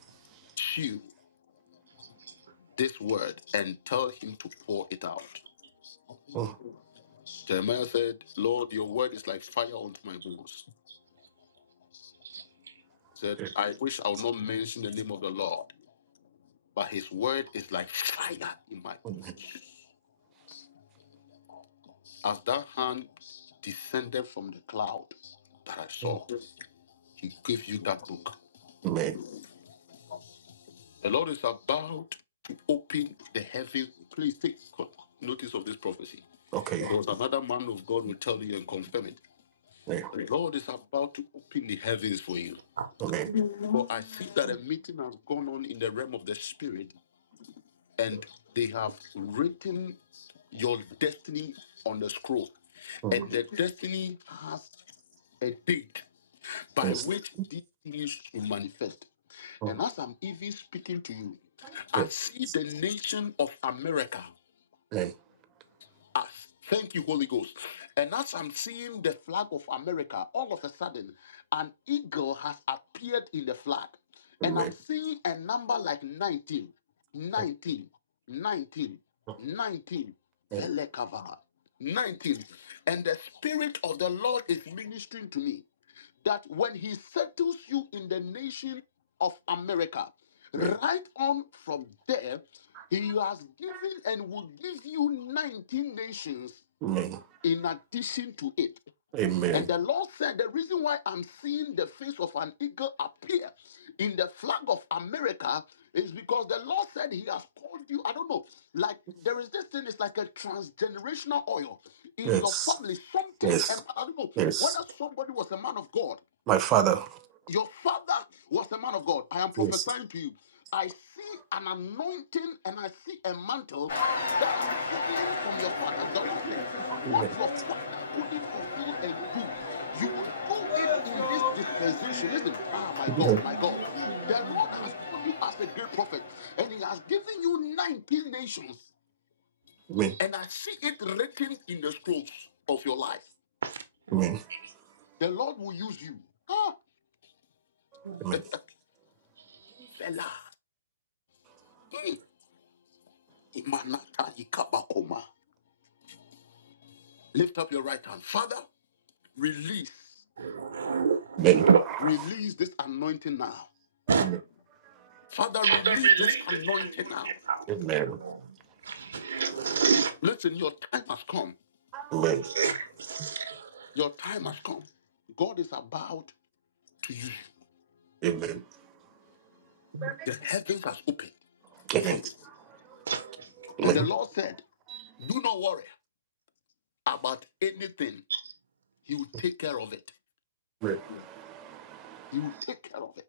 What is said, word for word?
chew this word and tell him to pour it out. Oh. Jeremiah said, Lord, your word is like fire onto my bones. Said, I wish I would not mention the name of the Lord, but his word is like fire in my bones. As that hand descended from the cloud that I saw, he gave you that book. Amen. The Lord is about to open the heavens. Please take notice of this prophecy. Okay. Because another man of God will tell you and confirm it. Yeah. The Lord is about to open the heavens for you. Okay. But I see that a meeting has gone on in the realm of the spirit, and they have written your destiny on the scroll. Mm. And the destiny has a date by yes. which these things will manifest. Mm. And as I'm even speaking to you, yes. I see the nation of America. Mm. As, thank you, Holy Ghost. And as I'm seeing the flag of America, all of a sudden, an eagle has appeared in the flag. And mm. I'm seeing a number like nineteen, nineteen, nineteen, nineteen, mm. nineteen. And the Spirit of the Lord is ministering to me that when he settles you in the nation of America, right on from there, he has given and will give you nineteen nations mm. in addition to it. Amen. And the Lord said the reason why I'm seeing the face of an eagle appear in the flag of America is because the Lord said he has called you. I don't know, like there is this thing, it's like a transgenerational oil in yes. your family. Something, yes. I don't know yes. whether somebody was a man of God. My father. Your father was a man of God. I am prophesying yes. to you. I see an anointing and I see a mantle that is falling from your father. The Lord said, what your father couldn't fulfill and do, you will do it in this dispensation. Listen, ah, my God, my God. The Lord has called you as a great prophet, and he has given you nineteen nations. Amen. And I see it written in the scrolls of your life. Amen. The Lord will use you. Ah. Amen. Fella. Lift up your right hand. Father, release. Amen. Release this anointing now. Amen. Father, release this anointing now. Amen. Listen, your time has come. Amen. Your time has come. God is about to use you. Amen. The heavens has opened. Amen. And the Lord said, do not worry about anything. He will take care of it. Amen. He will take care of it.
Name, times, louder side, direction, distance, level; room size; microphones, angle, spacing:
voice 1, 0.6-1.0 2.8-5.3 5.8-6.0 6.3-6.8 7.3-10.6 13.2-15.6 16.8-19.0 19.4-19.6 20.5-20.6 21.5-21.6 22.1-25.3 25.7-26.5 27.2-28.3 29.1-29.5 30.1-30.2 31.0-32.0 32.7-33.9 34.2-34.9 35.2-36.2 36.8-39.1 40.1-41.2 41.5-42.6 43.3-46.9 48.0-48.2 48.6-52.5 52.8-54.6 55.4-55.8 56.4-58.9 59.3-61.4 61.7-64.3 66.1-71.1 71.5-73.9 74.4-76.7 77.1-77.9 78.3-79.0 79.4-80.1 80.6-81.4 81.8-85.6 86.2-88.8 89.2-90.1 90.5-92.4 92.9-96.5 97.4-98.7 99.5-103.5 104.0-105.6 105.9-108.4 108.7-109.0 109.2-111.8 112.2-114.3 114.6-116.2 117.5-118.2 118.5-120.3 120.7-123.9 124.4-126.6 127.0-133.8 134.3-138.8 140.2-143.2 145.2-146.2 146.5-146.7 148.3-148.4 150.0-150.4 151.9-152.2 153.5-155.3 157.3-158.6 159.4-159.9 162.0-163.7 165.3-167.3 170.2-171.5 174.0-174.9 175.4-176.2 177.0-177.5 180.3-181.3 182.0-182.3 183.8-184.6 185.2-185.9 187.1-188.2 189.1-190.0 191.1-191.2 192.3-193.1, left 8 dB, 55° left, 0.4 m, -32 dB
voice 2, 28.8-29.2 36.5-36.9 39.9-40.1 43.0-43.3 53.0-53.2 56.8-57.0 59.6-59.8 61.6-62.1 64.9-65.1 74.4-74.7 80.5-80.7 90.6-90.7 93.7-93.8 96.8-97.2 99.1-99.7 112.2-112.7 113.4-113.8 114.4-114.7 116.5-117.2 119.6-119.8 126.9-127.3 133.1-133.4 139.9-140.2 144.1-144.4 148.2-148.4 149.8-149.9 161.4-161.7 164.1-164.4 167.7-168.2 171.9-172.6 173.2-173.4 178.2-178.6 180.0-180.3 181.9-182.2 183.6-184.1 184.9-185.3 190.8-192.4, right 11 dB, 25° right, 0.5 m, -28 dB
Cheering / Applause, 123.9-137.3, left 3 dB, 75° left, 2.2 m, -33 dB
voice 3, 133.4-134.9 143.6-143.8 144.1-144.2 148.0-148.2 149.5-149.9 160.4-162.1 164.1-164.4 165.6-166.9 167.2-167.6 168.0-168.6 168.8-170.1 172.4-174.0 174.4-174.5 179.9-180.1 183.1-183.5, right 6 dB, 80° right, 0.9 m, -28 dB
4.7 x 2.7 x 3.0 m
hypercardioid pair, 155°, 0 cm